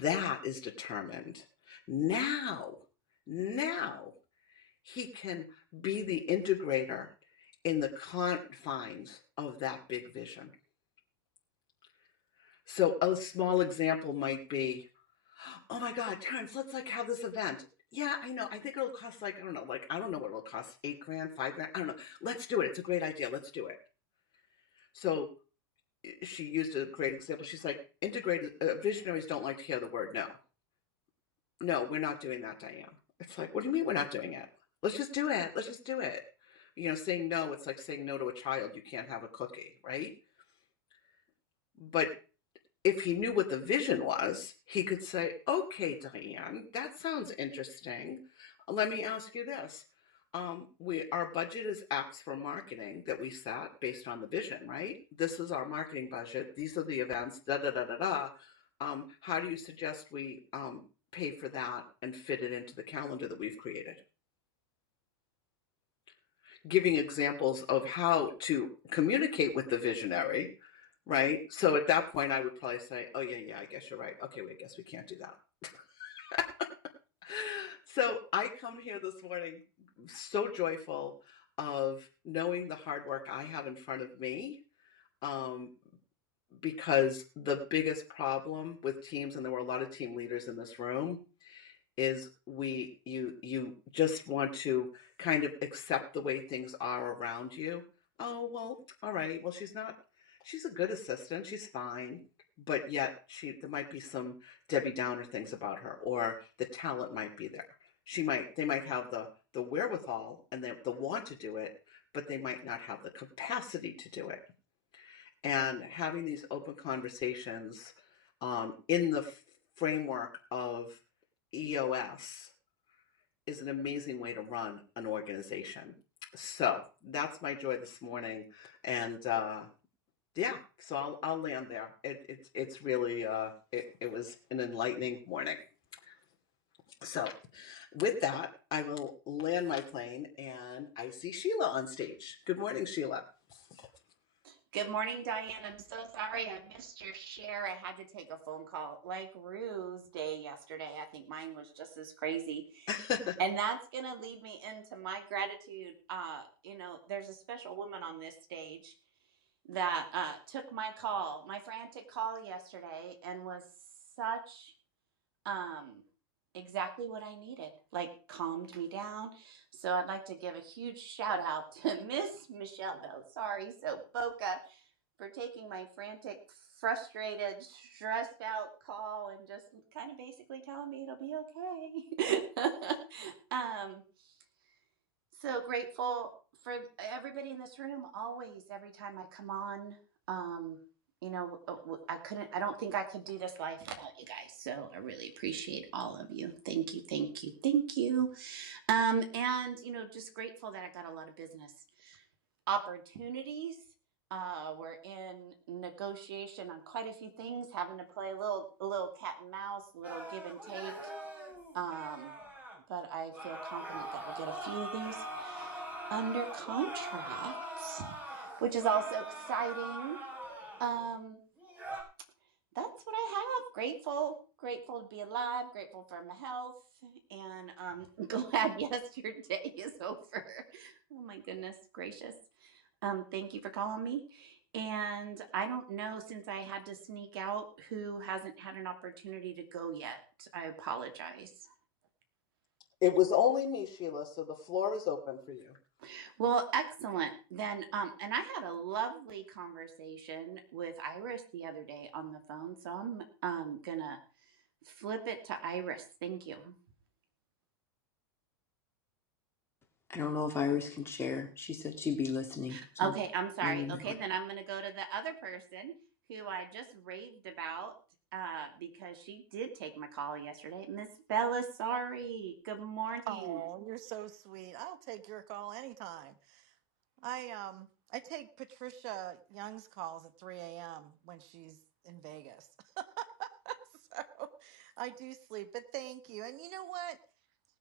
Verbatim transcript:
that is determined. Now, now he can be the integrator in the confines of that big vision. So a small example might be, oh my God, Terrence, let's like have this event. Yeah, I know. I think it'll cost like, I don't know, like, I don't know what it'll cost, eight grand, five grand. I don't know. Let's do it. It's a great idea. Let's do it. So she used a great example. She's like, integrated uh, visionaries don't like to hear the word no. No, we're not doing that, Diane. It's like, what do you mean we're not doing it? Let's just do it. Let's just do it. You know, saying no, it's like saying no to a child. You can't have a cookie, right? But if he knew what the vision was, he could say, okay, Diane, that sounds interesting. Let me ask you this. Um, we, our budget is X for marketing that we set based on the vision, right? This is our marketing budget. These are the events, da, da, da, da, da. Um, how do you suggest we um, pay for that and fit it into the calendar that we've created? Giving examples of how to communicate with the visionary, right? So at that point, I would probably say, oh, yeah, yeah, I guess you're right. Okay, wait, I guess we can't do that. So I come here this morning so joyful of knowing the hard work I have in front of me, um, because the biggest problem with teams, and there were a lot of team leaders in this room, is we you you just want to kind of accept the way things are around you. Oh, well, all right. Well, she's not, she's a good assistant. She's fine. But yet she there might be some Debbie Downer things about her, or the talent might be there. She might, they might have the, the wherewithal and the, the want to do it, but they might not have the capacity to do it. And having these open conversations um, in the framework of E O S is an amazing way to run an organization. So that's my joy this morning. And uh, yeah, so I'll, I'll land there. It, it's, it's really, uh, it, it was an enlightening morning. So with that, I will land my plane, and I see Sheila on stage. Good morning, Sheila. Good morning, Diane. I'm so sorry I missed your share. I had to take a phone call like Rue's day yesterday. I think mine was just as crazy. And that's going to lead me into my gratitude. Uh, you know, there's a special woman on this stage that uh, took my call, my frantic call yesterday, and was such um, exactly what I needed, like calmed me down. So I'd like to give a huge shout out to Miss Michelle Belsari, so Boca, for taking my frantic, frustrated, stressed out call and just kind of basically telling me it'll be okay. um, so grateful for everybody in this room, always, every time I come on. Um, You know, I couldn't, I don't think I could do this life without you guys. So I really appreciate all of you. Thank you, thank you, thank you. Um, and, you know, just grateful that I got a lot of business opportunities. Uh, we're in negotiation on quite a few things, having to play a little, a little cat and mouse, a little give and take. Um, but I feel confident that we'll get a few of these under contract, which is also exciting. Um, that's what I have. Grateful, grateful to be alive, grateful for my health, and um, glad yesterday is over. Oh my goodness gracious. Um, thank you for calling me. And I don't know, since I had to sneak out, who hasn't had an opportunity to go yet. I apologize. It was only me, Sheila, so the floor is open for you. Well, excellent. Then, um, and I had a lovely conversation with Iris the other day on the phone, so I'm um, gonna flip it to Iris. Thank you. I don't know if Iris can share. She said she'd be listening. So okay, I'm sorry. Okay, then I'm gonna go to the other person who I just raved about uh, because she did take my call yesterday. Miss Belsari, good morning. Oh, you're so sweet. I'll take your call anytime. I um I take Patricia Young's calls at three a.m. when she's in Vegas. So I do sleep, but thank you. And you know what?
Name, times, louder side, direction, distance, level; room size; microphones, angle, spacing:
voice 1, 0.0-2.8 3.3-4.1 4.8-7.1 7.4-10.5 12.7-14.9 15.4-17.6 17.9-23.8 24.9-25.3 26.0-30.3 31.6-32.9 33.3-34.4 34.8-36.2 36.5-40.1 41.8-42.1 42.8-49.8 50.3-58.5 58.8-60.8 61.1-63.9 66.4-75.3 75.6-76.7 77.2-79.6 80.0-84.6 85.2-85.7 86.5-97.8 98.2-98.8 99.0-99.9 100.3-102.2 102.6-107.6 108.1-109.3 109.5-114.4 114.9-117.9 118.4-119.4 119.8-121.0 121.5-122.5 123.5-125.9 126.3-129.7 130.3-135.6 136.1-136.2 137.0-143.2 143.8-143.9 152.9-153.4 243.0-245.7, left 9 dB, 40° left, 2.7 m, -34 dB
voice 2, 144.4-152.9 153.4-158.9 159.7-163.6 164.2-164.7 165.4-166.0 166.5-174.8 175.2-176.4 176.8-184.0 185.4-186.3 186.6-190.0 190.3-190.8 191.2-201.7 202.0-202.2 202.7-203.8 204.3-211.1 211.7-212.3 212.9-220.2 220.8-221.4 222.7-226.7 227.0-232.3 232.6-241.5 246.0-254.2 254.8-256.7 262.7-265.9 266.3-267.9 268.3-273.6, right 7 dB, 70° right, 2.8 m, -37 dB
sound 1, 210.0-212.8 213.3-221.1 221.6-222.0, right 1 dB, 15° right, 5.9 m, -43 dB
voice 3, 260.1-263.1 263.6-264.1, left 6 dB, 20° left, 2.8 m, -35 dB
voice 4, 273.3-276.7 277.2-281.8 282.0-282.7 283.0-287.2, right 14 dB, 55° right, 1.5 m, -43 dB
19.0 x 7.6 x 5.0 m
hypercardioid pair, 105°, 12 cm